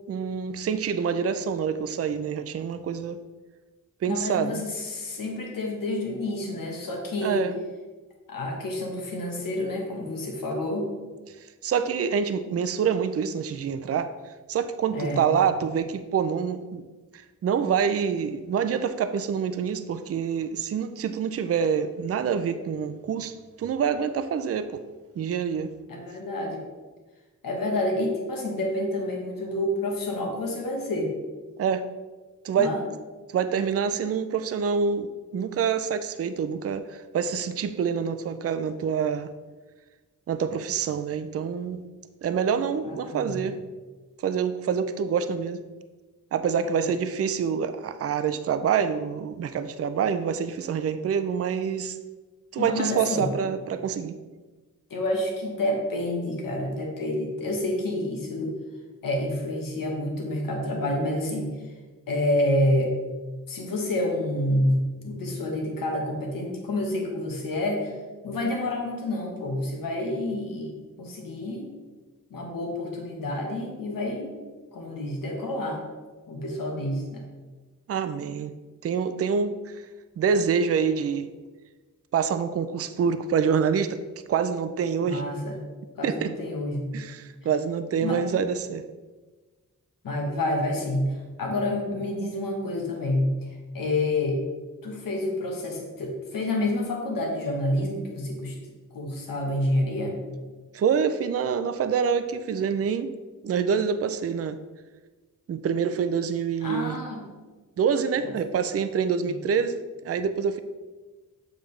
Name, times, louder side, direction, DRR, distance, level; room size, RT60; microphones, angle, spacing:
voice 1, 0.1-3.2 4.0-4.6 7.2-7.6 11.3-11.4 11.6-14.1 14.5-16.8 17.1-24.8 25.2-25.7 31.6-31.9 32.4-32.7 33.3-39.3 40.3-41.8 42.2-43.6 44.2-45.6 46.3-52.0 52.5-54.2 77.9-78.5 78.8-79.8 80.2-81.3 82.1-84.0 84.3-85.2 86.0-86.3 86.9-88.8 100.7-103.1 103.4-104.6 105.5-107.0 107.8-110.6, right 7 dB, 45° right, 10 dB, 0.4 m, -26 dB
voice 2, 4.0-7.4 8.3-10.9 14.9-15.3 25.9-26.6 27.4-31.1 32.6-32.8 42.8-43.4 46.6-46.8 52.6-53.3 54.9-58.6 59.0-61.5 62.1-62.9 63.5-67.9 68.2-70.7 71.0-71.7 72.3-74.4 74.7-75.8 76.3-77.2 85.0-85.6 86.0-87.0 88.0-88.2 90.0-93.5 93.7-94.4 94.8-98.6 98.9-100.1 106.6-107.2 108.3-108.4 109.2-109.3, left 1 dB, 85° left, 0 dB, 1.3 m, -28 dB
7.1 x 5.1 x 3.2 m, 1.3 s
wide cardioid pair, 115°, 33 cm